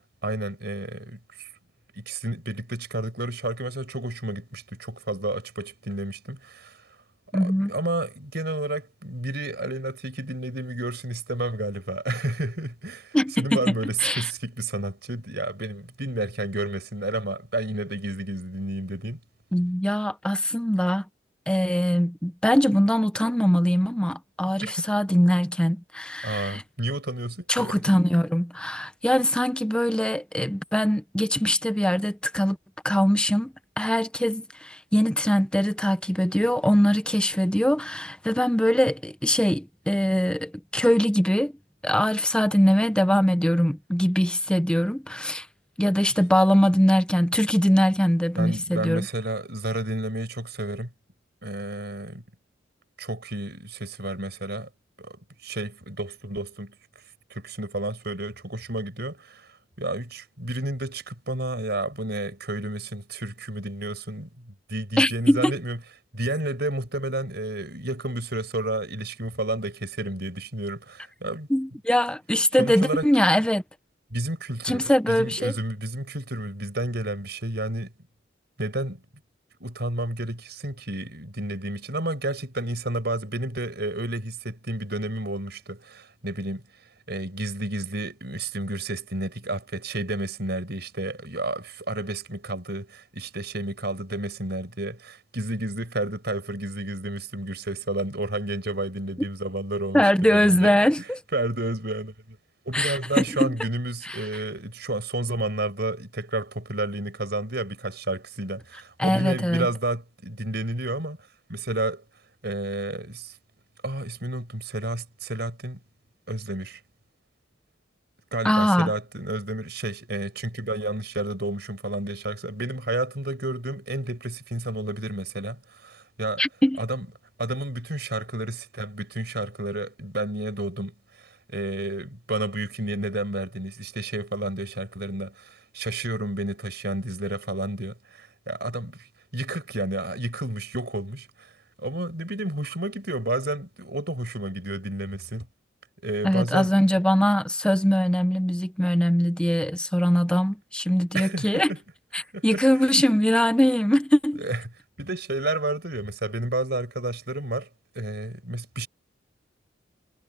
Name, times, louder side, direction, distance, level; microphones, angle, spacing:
voice 1, 0.2-1.5 2.0-6.8 7.3-19.2 24.6-24.7 26.2-27.8 48.3-50.9 51.4-52.2 53.0-54.7 55.0-55.2 55.4-56.7 57.3-59.5 59.8-65.8 66.1-71.5 72.6-73.1 74.1-77.9 78.6-79.0 79.6-86.6 87.1-100.8 101.3-102.4 102.6-111.2 111.5-112.0 112.4-113.3 113.8-115.8 116.3-116.8 118.3-126.4 126.8-127.1 127.4-139.0 139.3-141.5 141.8-145.5 146.0-146.7 151.1-151.8 152.3-152.6 154.4-154.6 155.0-157.7 157.9-158.9, right 2 dB, 60° right, 7.9 m, -31 dB
voice 2, 7.3-7.7 13.1-13.3 14.0-14.3 19.5-21.0 21.5-26.6 27.5-32.6 32.8-41.5 41.8-45.5 45.8-49.1 65.0-65.5 71.5-73.6 74.6-75.5 99.9-101.2 102.7-103.5 104.0-104.2 109.0-109.7 118.4-118.9 126.4-126.8 146.2-151.7 152.1-154.4, equal, 5° left, 0.9 m, -22 dB
head